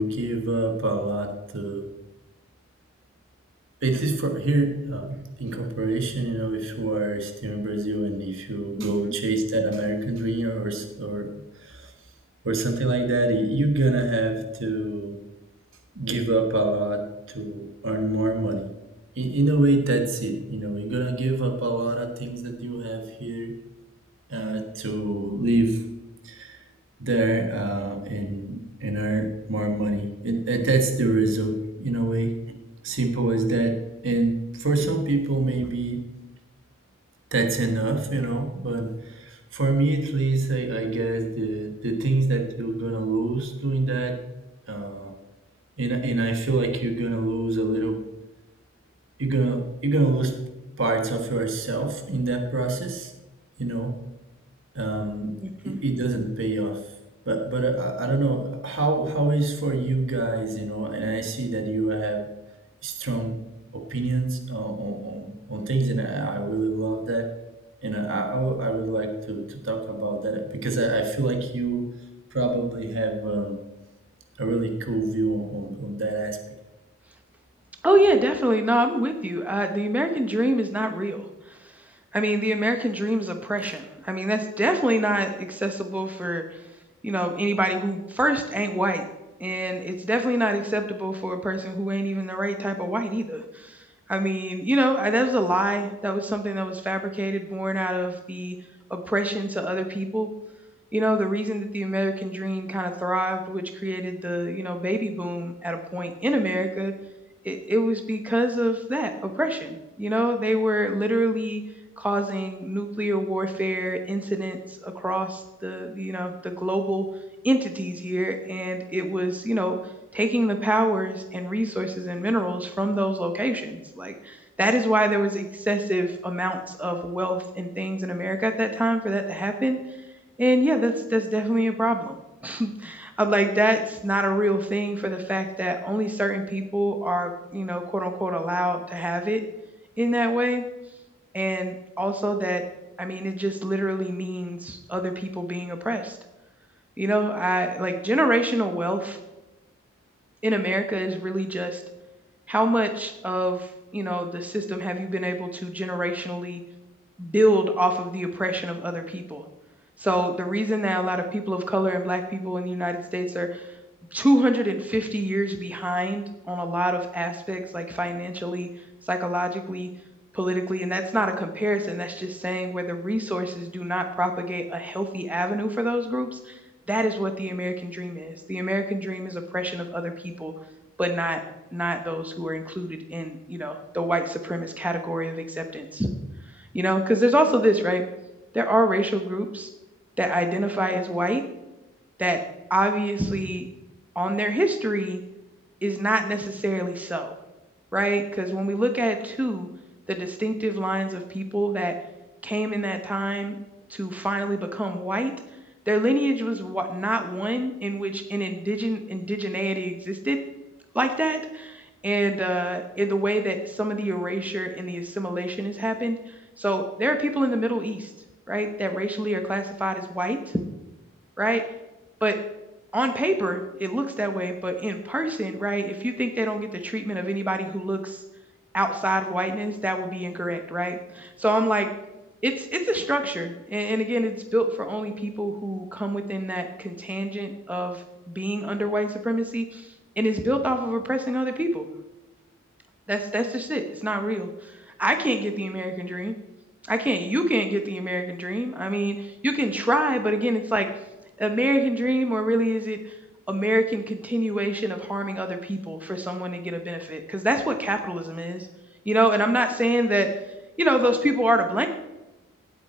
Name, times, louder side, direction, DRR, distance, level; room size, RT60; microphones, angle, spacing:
voice 1, 0.0-1.9 3.8-11.9 12.4-15.2 15.9-18.7 19.2-23.6 24.3-25.8 26.2-26.6 27.0-32.6 32.8-33.8 34.0-36.0 37.3-44.2 44.7-45.1 45.8-48.0 49.2-50.3 50.8-53.1 53.6-54.0 54.7-56.9 57.2-62.3 62.8-63.4 63.7-67.3 67.8-71.9 72.3-73.6 74.4-76.4, right 2 dB, 65° right, 5 dB, 1.4 m, -26 dB
voice 2, 8.8-9.1 55.4-55.8 77.8-81.8 82.1-86.7 87.0-89.1 89.4-98.6 98.9-100.3 100.9-106.9 107.4-111.6 112.0-117.1 117.4-129.8 130.4-132.2 132.4-139.4 140.0-140.7 141.3-142.6 143.0-146.2 147.0-149.2 150.4-151.8 152.5-156.6 157.2-159.4 160.0-163.8 164.1-168.7 169.0-169.9 170.3-176.6 176.9-180.5 181.0-181.4 181.7-186.1 186.6-188.1 188.5-189.7 190.2-191.4 192.2-192.4 192.7-193.7 194.1-195.2 195.8-197.3 197.9-199.7 200.1-201.9 202.4-203.6 203.9-205.3 205.9-210.4 210.9-218.1 218.5-220.6 221.4-221.6 222.2-222.4 222.9-228.2 228.7-231.9 232.4-241.9 243.1-246.3 246.9-250.9 251.4-253.2 253.5-258.7 259.0-260.3 260.8-261.9, right 1 dB, 5° right, 5 dB, 1.0 m, -26 dB
18.0 x 8.4 x 4.3 m, 1.0 s
head